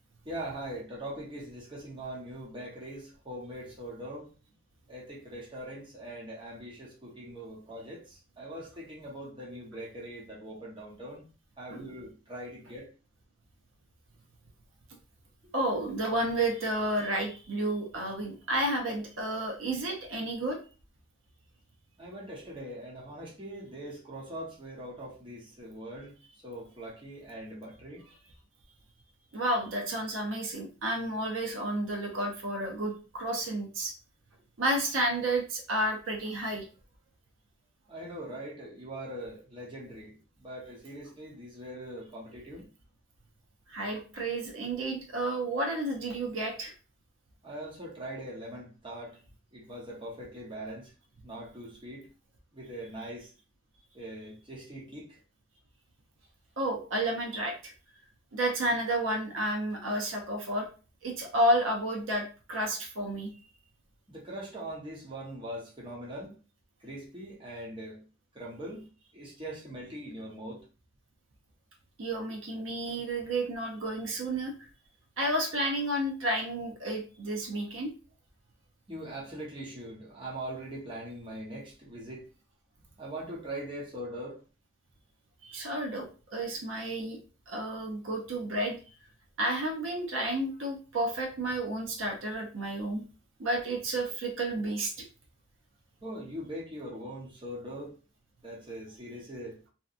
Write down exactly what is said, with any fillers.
Yeah, hi. The topic is discussing on new bakeries, homemade sourdough, ethic restaurants, and ambitious cooking uh, projects. I was thinking about the new bakery that opened downtown. Have you tried it yet? Oh, the one with the right blue uh, wing. I haven't. Uh, is it any good? I went yesterday, and honestly, these croissants were out of this uh, world, so fluffy and buttery. Wow, that sounds amazing. I'm always on the lookout for a good croissants. My standards are pretty high. I know, right? You are uh, legendary, but seriously, these were uh, competitive. High praise indeed. Uh, what else did you get? I also tried a lemon tart. It was a perfectly balanced, not too sweet, with a nice uh, zesty kick. Oh, a lemon right. That's another one I'm a sucker for. It's all about that crust for me. The crust on this one was phenomenal, crispy and uh, crumble. It's just melty in your mouth. You're making me regret not going sooner. I was planning on trying it this weekend. You absolutely should. I'm already planning my next visit. I want to try their soda. Sourdough is my uh, go to bread. I have been trying to perfect my own starter at my home, but it's a fickle beast. Oh, you bake your own soda? That's a serious uh,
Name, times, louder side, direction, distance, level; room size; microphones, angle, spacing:
voice 1, 0.2-4.3 4.9-11.3 11.6-12.9 22.0-26.1 26.4-28.0 37.9-42.7 47.4-49.2 49.5-50.9 51.2-52.1 52.5-53.3 53.9-55.2 64.1-66.4 66.8-68.0 68.3-68.9 69.1-70.6 78.9-82.2 83.0-84.4 96.0-97.9 98.4-99.6, right 1 dB, 25° right, 0.9 m, -41 dB
voice 2, 15.5-20.6 29.3-33.9 34.6-36.6 43.7-46.7 56.6-57.7 58.3-60.7 61.0-63.3 72.0-74.5 75.2-77.9 85.4-87.2 87.5-88.8 89.4-93.0 93.4-94.9, right 1 dB, 80° right, 0.6 m, -31 dB
2.8 x 2.2 x 2.4 m
head